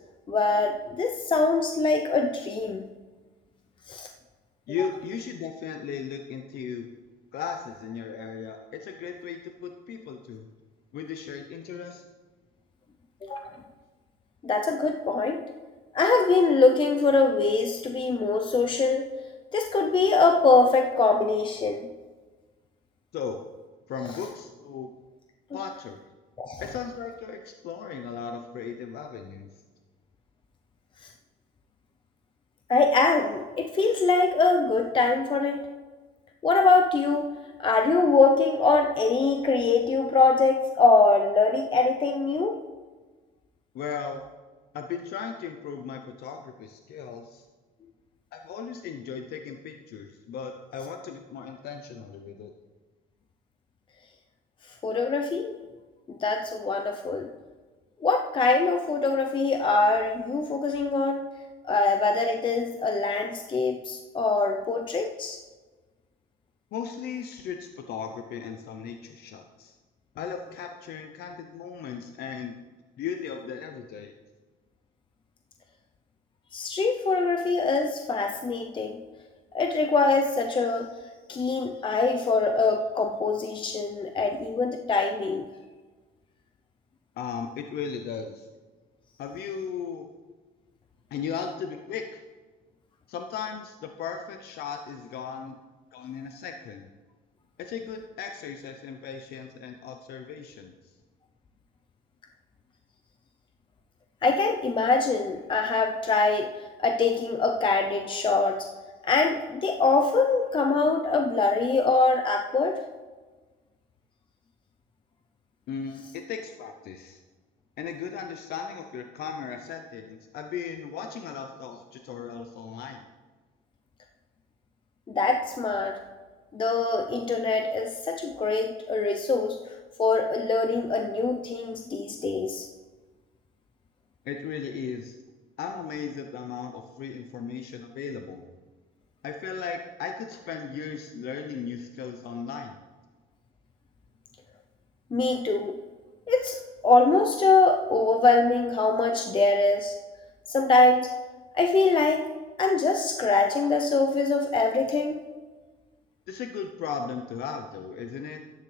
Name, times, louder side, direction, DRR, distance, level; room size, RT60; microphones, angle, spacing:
voice 1, 0.3-2.8 3.9-4.1 13.2-13.6 14.4-15.4 15.9-19.1 19.5-21.9 26.4-26.6 32.7-35.6 36.4-37.3 37.6-42.6 54.8-55.6 56.2-57.3 58.0-61.2 61.6-65.4 76.5-79.0 79.5-80.9 81.3-85.5 104.2-108.7 109.0-112.8 125.1-126.0 126.5-132.7 145.1-145.8 146.3-150.0 150.5-151.1 151.5-152.2 152.6-155.2, left 3 dB, 30° left, 5 dB, 0.7 m, -23 dB
voice 2, 4.7-6.9 7.3-10.5 10.9-12.0 23.1-23.4 23.9-24.9 25.5-26.0 26.6-29.5 43.7-44.2 44.7-47.5 48.3-52.5 66.7-69.7 70.1-72.6 73.0-74.1 87.2-88.5 89.2-90.1 91.1-92.2 93.1-95.6 95.9-96.9 97.6-100.7 115.7-117.2 117.8-123.0 134.2-135.2 135.6-138.5 139.2-142.8 156.3-158.5, left 7 dB, 70° left, 6 dB, 0.8 m, -36 dB
12.0 x 9.6 x 3.4 m, 1.3 s
cardioid pair, 110°, 17 cm